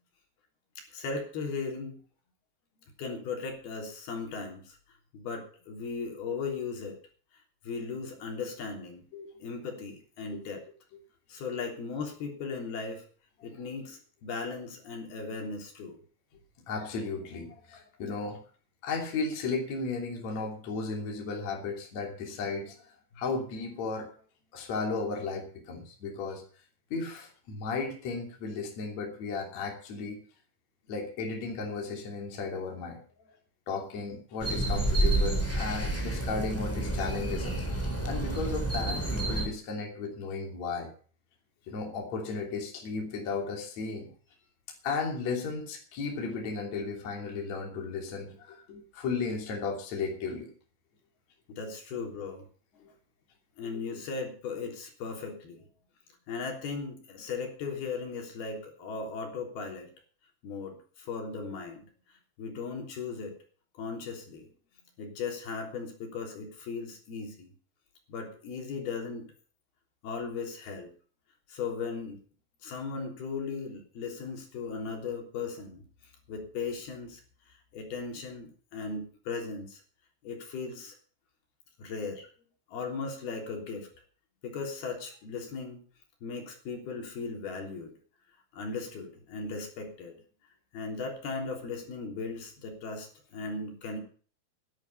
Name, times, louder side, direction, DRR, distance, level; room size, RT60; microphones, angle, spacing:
voice 1, 0.8-2.0 3.0-4.8 5.1-7.0 7.6-9.1 9.4-10.6 11.3-13.0 13.4-16.0 51.5-52.5 53.6-55.7 56.3-59.9 60.4-61.9 62.4-63.4 63.8-64.5 65.0-67.5 68.1-69.3 70.0-70.9 71.5-72.2 72.6-75.8 76.3-77.2 77.5-79.8 80.2-81.0 81.8-82.3 82.7-83.9 84.4-85.8 86.2-87.9 88.5-90.2 90.7-94.0, left 4 dB, 65° left, 2 dB, 5.3 m, -37 dB
voice 2, 16.7-18.4 18.8-24.1 24.5-26.4 26.9-30.2 30.9-33.0 33.7-37.6 38.0-40.9 41.7-44.1 44.8-50.5 53.7-53.8, left 4 dB, 45° left, 1 dB, 3.9 m, -35 dB
sound 1, 34.4-39.5, right 2 dB, 5° left, 3.4 m, -29 dB
16.0 x 11.5 x 5.5 m, 0.43 s
omnidirectional pair, 4.8 m